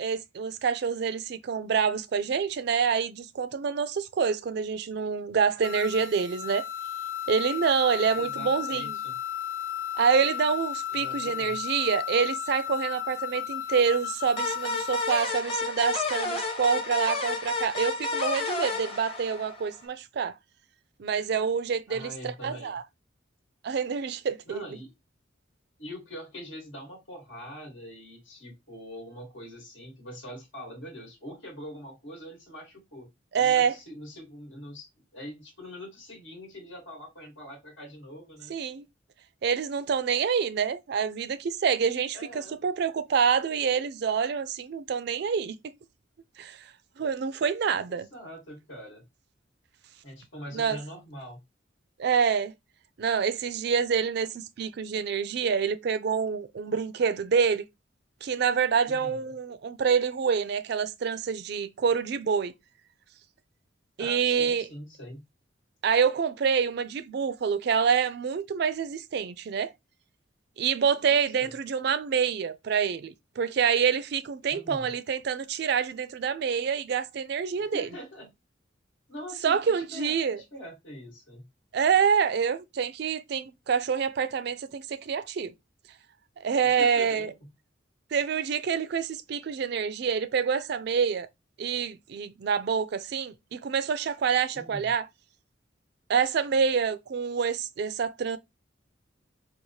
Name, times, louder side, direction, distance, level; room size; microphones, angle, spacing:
voice 1, 0.0-6.7 7.3-9.0 9.9-20.4 21.0-22.8 23.6-24.6 33.3-33.8 38.5-38.8 39.4-45.7 46.4-46.6 47.0-48.1 50.5-50.8 52.0-52.5 53.0-57.6 58.2-62.5 64.0-64.7 65.8-69.7 70.6-77.9 79.4-80.4 81.7-85.5 86.4-87.3 88.1-91.3 91.6-95.1 96.1-98.4, right 6 dB, 55° right, 0.3 m, -27 dB
sound 1, 5.6-15.2, left 10 dB, 65° left, 0.7 m, -34 dB
voice 2, 8.1-9.1 10.9-11.6 21.9-22.8 24.5-24.9 25.8-33.1 33.3-38.5 42.1-42.6 47.9-49.0 50.0-51.4 58.9-59.3 64.0-65.2 71.0-71.5 74.5-74.9 77.7-78.3 79.1-81.4 86.6-87.3 94.5-94.9, equal, 85° left, 1.4 m, -43 dB
sound 2, 14.4-19.8, left 3 dB, 30° left, 0.8 m, -31 dB
4.6 x 2.1 x 2.7 m
head